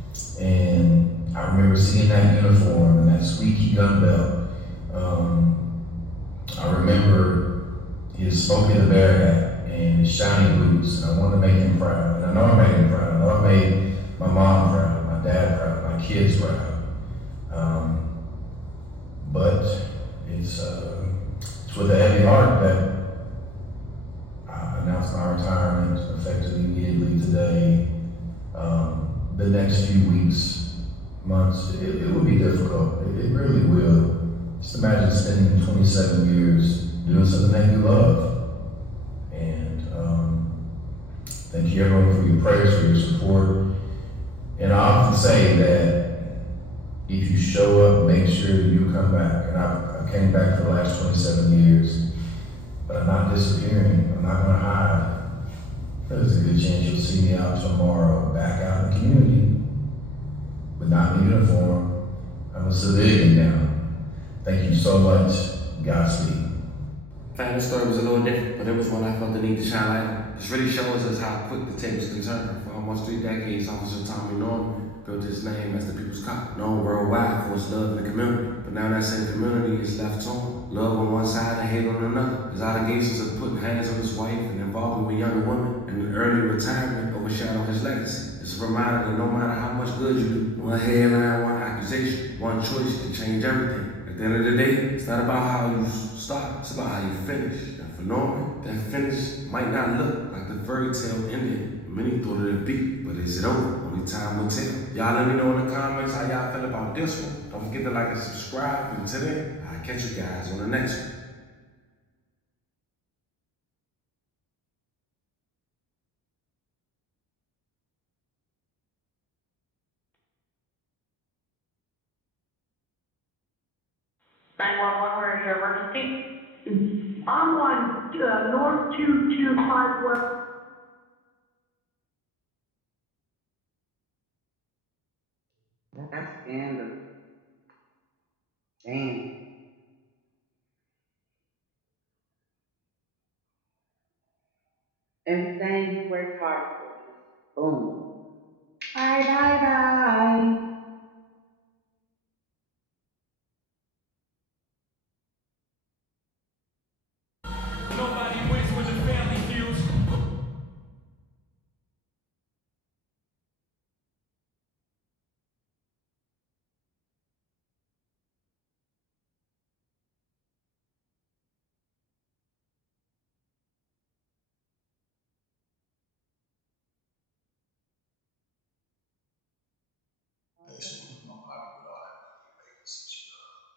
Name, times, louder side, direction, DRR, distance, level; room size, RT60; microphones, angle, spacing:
voice 1, 0.4-1.0 1.3-4.2 4.9-5.5 6.6-7.4 8.2-9.4 9.7-13.7 14.2-16.6 17.5-17.9 19.3-19.5 20.3-20.7 21.8-22.8 24.6-27.7 28.6-28.8 29.4-30.5 31.2-31.5 31.8-34.0 34.7-36.7 37.0-38.1 39.3-39.6 39.9-40.4 41.5-43.5 44.6-45.9 47.1-49.7 50.1-51.9 52.9-55.0 56.1-59.4 60.8-61.8 62.5-63.6 64.5-65.4 65.8-66.3 67.4-68.3 68.6-70.0 70.4-71.3 71.8-72.4 72.7-73.8 74.1-74.6 75.1-75.8 76.3-78.3 78.7-80.4 80.7-82.3 82.5-87.9 88.4-90.3 90.6-92.1 92.4-92.9 93.2-93.6 94.2-94.8 95.1-95.8 96.3-96.4 96.7-97.4 98.0-98.3 98.7-99.1 99.5-100.0 100.7-101.5 101.9-102.8 103.2-103.6 103.9-104.7 105.0-107.1 107.8-108.0 108.5-109.3 110.2-110.8 124.6-126.0 126.7-126.8 127.3-127.8 128.1-130.2 157.9-159.8 160.1-160.2, left 1 dB, 5° left, -5 dB, 1.4 m, -21 dB
voice 2, 135.9-136.9 138.8-139.2 145.3-147.2 147.6-147.9 148.8-150.6, right 3 dB, 25° right, 1 dB, 0.4 m, -24 dB
voice 3, 180.6-182.3 182.6-183.6, equal, 20° left, -3 dB, 0.8 m, -44 dB
6.4 x 5.7 x 2.7 m, 1.5 s
cardioid pair, 145°, 44 cm